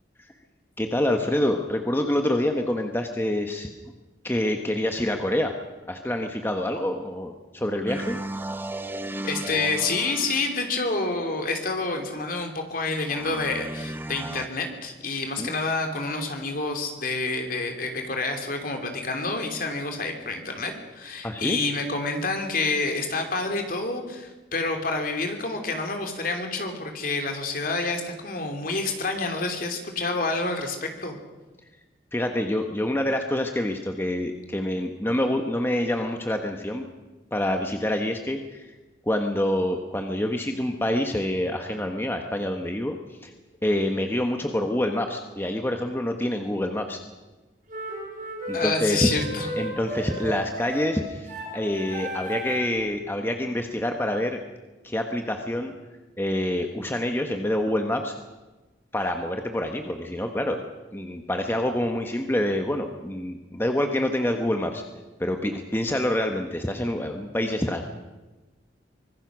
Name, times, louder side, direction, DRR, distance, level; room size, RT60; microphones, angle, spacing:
voice 1, 0.8-3.7 4.2-5.6 5.9-8.2 15.4-15.5 21.2-21.6 32.1-36.9 37.3-38.7 39.1-43.3 43.6-47.0 48.5-49.1 49.6-54.4 54.8-55.7 56.2-58.1 58.9-60.6 60.9-64.8 65.2-67.8, left 1 dB, 10° left, 4 dB, 1.3 m, -26 dB
sound 1, 7.9-11.1 13.0-14.5, right 1 dB, 10° right, 0.8 m, -35 dB
voice 2, 9.2-31.1 48.5-49.5, left 3 dB, 50° left, 4 dB, 3.3 m, -28 dB
sound 2, 47.7-52.8, right 1 dB, 45° right, 5.4 m, -34 dB
24.5 x 20.5 x 6.3 m, 1.2 s
head